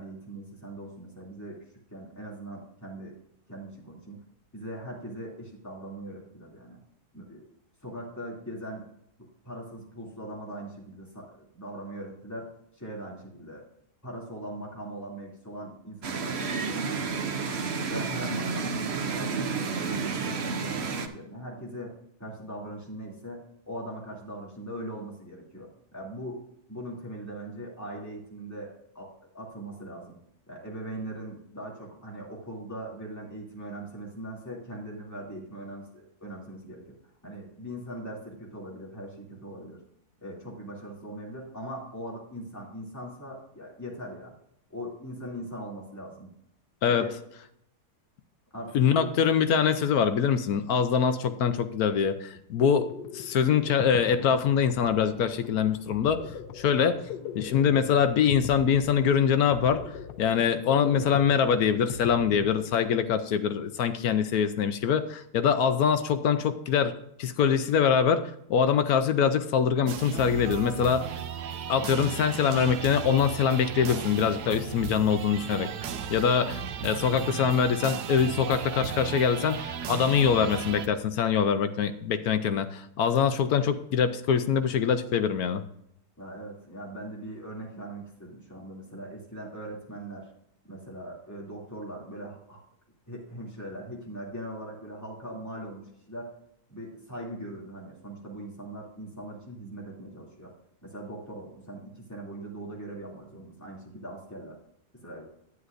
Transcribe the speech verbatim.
Eğitim neyse sende olsun mesela. Bize küçükken en azından kendi kendi için konuşayım. Bize herkese eşit davranmayı öğrettiler yani. Sokakta gezen parasız pulsuz adama da aynı şekilde davranmayı öğrettiler. Şeye de aynı şekilde. Parası olan, makamı olan, mevkisi olan insanlar. Herkese karşı davranışın neyse o adama karşı davranışında öyle olması gerekiyor. Yani bu bunun temeli de bence aile eğitiminde atılması lazım. Yani ebeveynlerin daha çok hani okulda verilen eğitimi önemsemesindense kendilerinin verdiği eğitimi önemse, önemsemesi gerekiyor. Hani bir insanın dersleri kötü olabilir, her şey kötü olabilir. Ee, çok bir başarısı olmayabilir ama o insan insansa ya yeter ya. O insanın insan olması lazım. Evet. Artık... Ünlü aktörün bir tane sözü var, bilir misin? Azdan az çoktan çok gider diye. Bu sözün etrafında insanlar birazcık daha şekillenmiş durumda. Şöyle, şimdi mesela bir insan bir insanı görünce ne yapar? Yani ona mesela merhaba diyebilir, selam diyebilir, saygıyla karşılayabilir, sanki kendi seviyesindeymiş gibi. Ya da azdan az çoktan çok gider psikolojisiyle beraber o adama karşı birazcık saldırgan bir tutum sergileyebilir. Mesela atıyorum sen selam vermek yerine ondan selam bekleyebilirsin, birazcık daha üstün bir canlı olduğunu düşünerek. Ya da e, sokakta selam verdiysen, e, sokakta karşı karşıya geldiysen adamın yol vermesini beklersin, sen yol ver beklemek, beklemek yerine. Azdan az çoktan çok gider psikolojisini de bu şekilde açıklayabilirim yani. Ya evet, yani ben de bir örnek vermek istedim şu anda. Mesela eskiden öğretmenler, mesela e, doktorlar, böyle hemşireler, hekimler, genel olarak böyle halka mal olmuş kişiler bir saygı görürdü. Hani sonuçta bu insanlar insanlar için hizmet etmeye çalışıyor. Mesela doktor oldun, sen iki sene boyunca doğuda görev yapmak zorundasın. Aynı şekilde askerler. Mesela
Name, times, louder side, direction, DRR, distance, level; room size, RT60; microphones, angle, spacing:
voice 1, 0.0-1.6 1.9-3.2 3.5-4.2 4.5-6.8 7.1-7.5 7.8-8.9 9.2-12.5 12.7-13.6 14.0-17.5 17.8-21.9 22.2-26.4 26.7-30.2 30.5-37.0 37.2-39.8 40.2-44.3 44.7-46.3 46.9-47.1 48.5-49.1 86.2-90.3 90.7-92.6 93.1-96.3 96.7-100.5 100.8-104.6 104.9-105.3, right 1 dB, 10° left, -3 dB, 2.5 m, -40 dB
sound 1, 16.0-21.1, right 5 dB, 50° right, 0.9 m, -31 dB
voice 2, 48.7-52.9 53.1-56.2 56.5-57.0 57.3-59.8 60.2-66.9 67.2-71.1 71.7-85.6, left 7 dB, 70° left, 10 dB, 1.1 m, -24 dB
sound 2, 52.3-63.1, left 7 dB, 90° left, 1.3 m, -40 dB
sound 3, 69.9-80.9, right 8 dB, 85° right, 1.3 m, -35 dB
11.0 x 9.5 x 2.5 m, 0.74 s
omnidirectional pair, 1.7 m